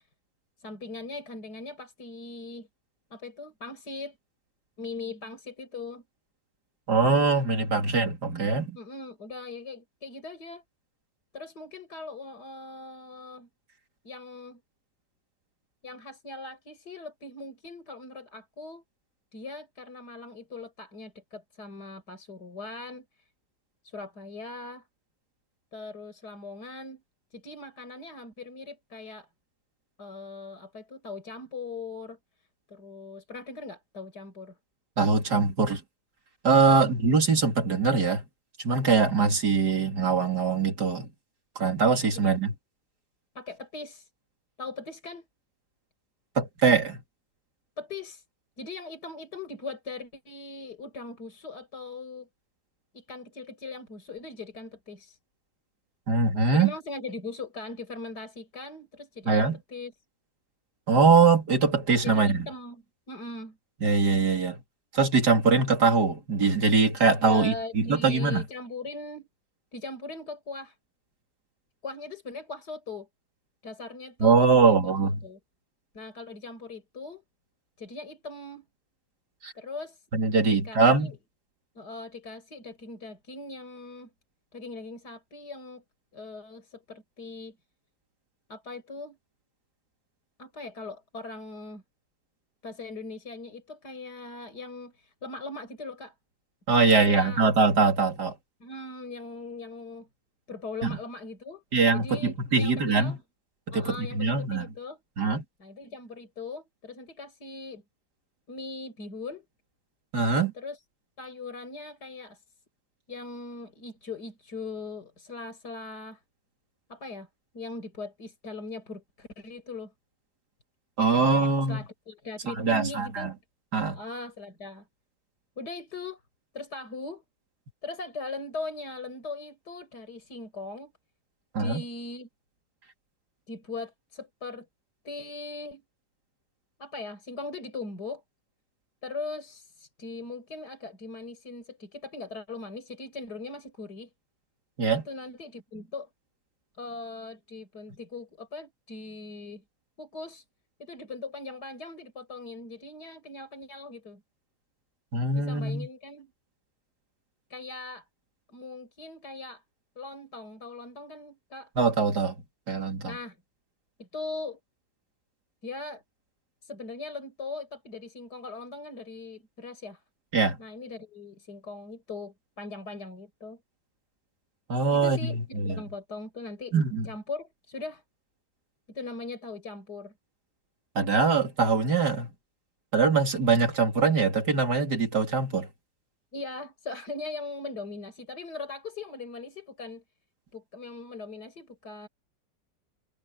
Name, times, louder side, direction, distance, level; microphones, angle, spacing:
voice 1, 0.6-2.7 3.1-4.2 4.8-6.0 8.7-10.6 11.3-13.5 14.0-14.6 15.8-18.8 19.3-23.0 23.8-24.8 25.7-27.0 27.3-29.3 30.0-32.2 32.7-34.5 36.7-36.8 42.1-42.4 43.3-44.1 44.6-45.3 47.8-48.2 48.6-52.3 52.9-55.2 56.5-59.9 62.0-63.6 67.2-69.3 69.7-70.8 71.8-73.1 73.6-74.9 75.2-75.4 75.9-77.2 77.8-78.7 79.5-80.0 80.5-81.2 81.7-84.1 84.5-85.8 86.1-87.6 88.5-89.2 90.4-91.8 92.6-96.1 96.8-97.4 98.6-100.1 100.5-101.6 101.9-103.2 103.7-105.0 105.6-107.8 108.5-109.5 110.6-110.8 111.2-112.4 113.1-116.2 116.9-117.3 117.5-119.9 121.1-123.3 123.9-124.9 125.6-126.2 126.5-127.2 127.8-130.9 131.6-132.3 133.5-134.7 135.0-135.8 136.8-138.2 139.0-144.1 145.1-146.1 146.8-149.6 150.0-150.4 150.8-154.2 155.5-156.3 157.5-158.0 158.5-159.6 160.0-161.7 163.1-163.4 164.0-164.6 165.6-166.0 166.6-170.0 170.6-173.6 174.9-176.8 177.1-178.0 178.9-180.1 186.3-190.0 190.5-192.1, left 3 dB, 55° left, 6.1 m, -40 dB
voice 2, 6.9-8.8 35.0-35.8 36.4-38.2 38.6-41.1 41.6-42.5 46.4-47.0 56.1-56.7 59.3-59.6 60.9-62.5 63.8-64.6 64.9-68.4 74.2-75.2 79.4-79.5 80.1-81.1 96.7-98.4 100.8-101.0 101.7-103.2 103.7-104.7 105.2-105.4 110.1-110.5 121.0-121.8 122.5-123.3 123.7-124.0 131.5-131.8 144.8-145.1 155.1-155.9 161.8-162.3 162.7-163.2 170.3-170.6 174.7-175.8 176.7-177.1 181.0-182.3 182.9-185.7, right 4 dB, 60° right, 3.6 m, -23 dB
omnidirectional pair, 2.0 m